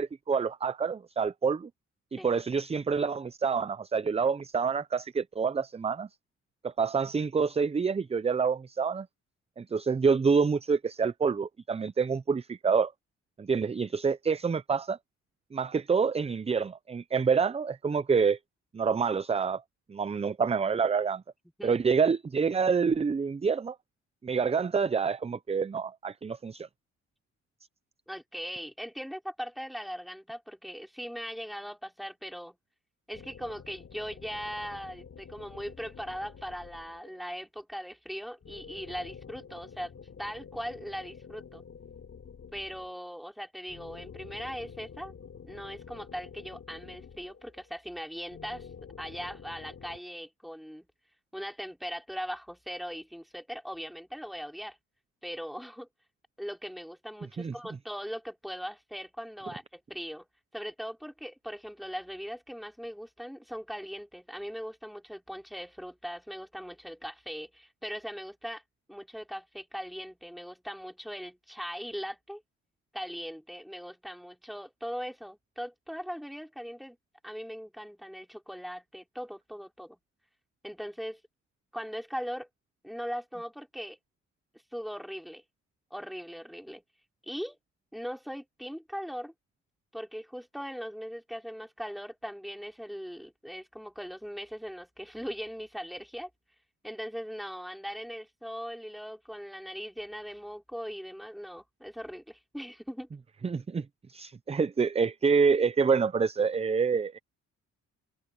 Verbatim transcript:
alérgico a los ácaros, o sea, al polvo, y sí. por eso yo siempre lavo mis sábanas, o sea, yo lavo mis sábanas casi que todas las semanas, que pasan cinco o seis días y yo ya lavo mis sábanas, entonces yo dudo mucho de que sea el polvo, y también tengo un purificador, ¿entiendes? Y entonces eso me pasa más que todo en invierno, en, en verano es como que normal, o sea, no, nunca me duele la garganta, pero llega el, llega el invierno, mi garganta ya es como que no, aquí no funciona. Ok, entiendo esa parte de la garganta porque sí me ha llegado a pasar, pero es que como que yo ya estoy como muy preparada para la, la época de frío y, y la disfruto, o sea, tal cual la disfruto. Pero, o sea, te digo, en primera es esa, no es como tal que yo ame el frío, porque, o sea, si me avientas allá a la calle con una temperatura bajo cero y sin suéter, obviamente lo voy a odiar, pero lo que me gusta mucho es como todo lo que puedo hacer cuando hace frío, sobre todo porque, por ejemplo, las bebidas que más me gustan son calientes. A mí me gusta mucho el ponche de frutas, me gusta mucho el café, pero, o sea, me gusta mucho el café caliente, me gusta mucho el chai latte caliente, me gusta mucho todo eso, to- todas las bebidas calientes a mí me encantan, el chocolate, todo, todo, todo. Entonces, cuando es calor, no las tomo porque sudo horrible, horrible, horrible. Y no soy team calor, porque justo en los meses que hace más calor también es el, es como que los meses en los que fluyen mis alergias. Entonces, no, andar en el sol y luego con la nariz llena de moco y demás, no, es horrible. Este, es que, es que bueno, por eso, eh,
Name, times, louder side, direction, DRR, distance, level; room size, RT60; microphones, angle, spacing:
voice 1, 0.0-1.7 2.1-6.1 6.6-9.1 9.6-12.9 13.4-15.0 15.5-18.4 18.7-19.6 19.9-21.2 21.6-23.8 24.2-26.7 57.4-57.5 103.4-107.2, right 5 dB, 20° right, 0.5 m, -27 dB
voice 2, 28.1-32.6 33.1-39.9 40.2-41.6 42.5-45.1 45.4-48.7 49.0-50.9 51.3-54.8 55.2-55.9 56.4-60.3 60.5-68.6 68.9-72.4 72.9-77.0 77.2-80.0 80.6-81.2 81.7-82.5 82.8-84.0 84.7-85.4 85.9-86.8 87.2-87.6 87.9-89.3 89.9-96.3 96.8-103.1, equal, ahead, 4.8 m, -40 dB
sound 1, 33.1-37.3 38.4-43.1 43.7-47.7 48.3-50.0, left 6 dB, 50° left, 4.1 m, -49 dB
open air
cardioid pair, 90°, 30 cm